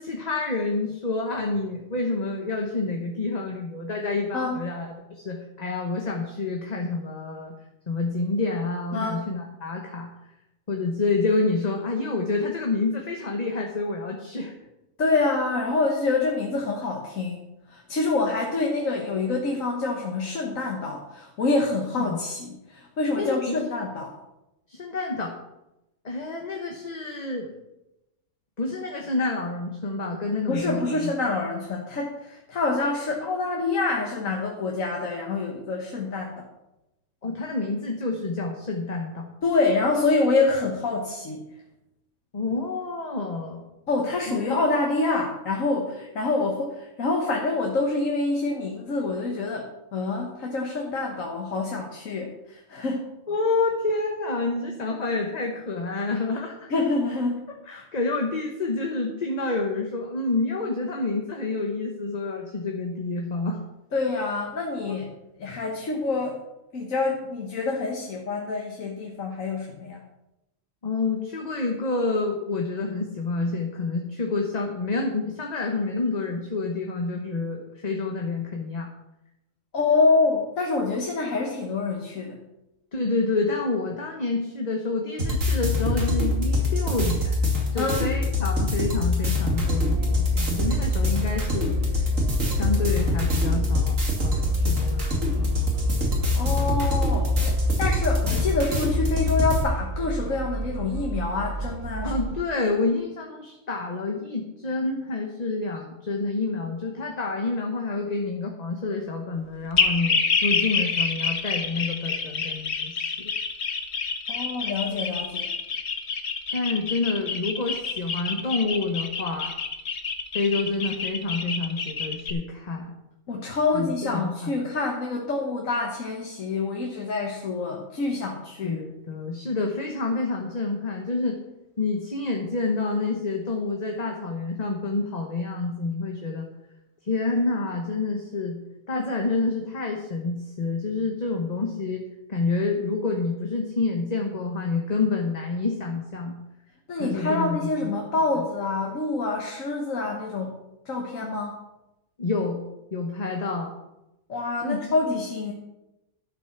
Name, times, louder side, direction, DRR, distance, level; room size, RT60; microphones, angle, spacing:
voice 1, 0.0-7.5 7.9-10.1 10.7-14.5 22.0-22.2 23.1-23.6 24.7-25.3 26.0-27.6 28.6-31.1 37.2-39.2 42.3-43.7 44.3-44.6 53.3-56.7 57.7-63.6 64.9-65.0 70.8-78.9 82.9-87.4 87.7-92.1 92.5-93.9 94.2-95.5 102.0-110.2 110.4-113.3 116.5-119.5 120.3-122.9 123.7-124.6 128.6-131.4 131.8-136.5 137.1-138.6 138.9-142.0 142.3-146.4 147.0-147.9 152.2-152.6 152.9-153.7 154.6-154.9, left 3 dB, 35° left, 1 dB, 1.3 m, -28 dB
voice 2, 8.9-9.3 15.0-17.4 17.7-24.2 30.5-36.5 39.4-41.5 43.9-53.1 56.7-57.5 63.9-65.1 65.4-66.4 66.7-70.0 79.7-82.4 87.8-88.1 96.3-102.1 114.3-115.5 123.3-128.8 146.9-150.6 150.9-151.6 154.3-155.5, left 3 dB, 85° left, 1 dB, 1.7 m, -26 dB
sound 1, 85.2-99.6, left 2 dB, 80° right, 3.0 m, -24 dB
sound 2, 89.5-102.4, right 3 dB, 35° right, 0.7 m, -32 dB
sound 3, 109.8-122.3, left 5 dB, 55° left, 1.3 m, -27 dB
12.0 x 8.1 x 5.9 m, 0.93 s
omnidirectional pair, 1.3 m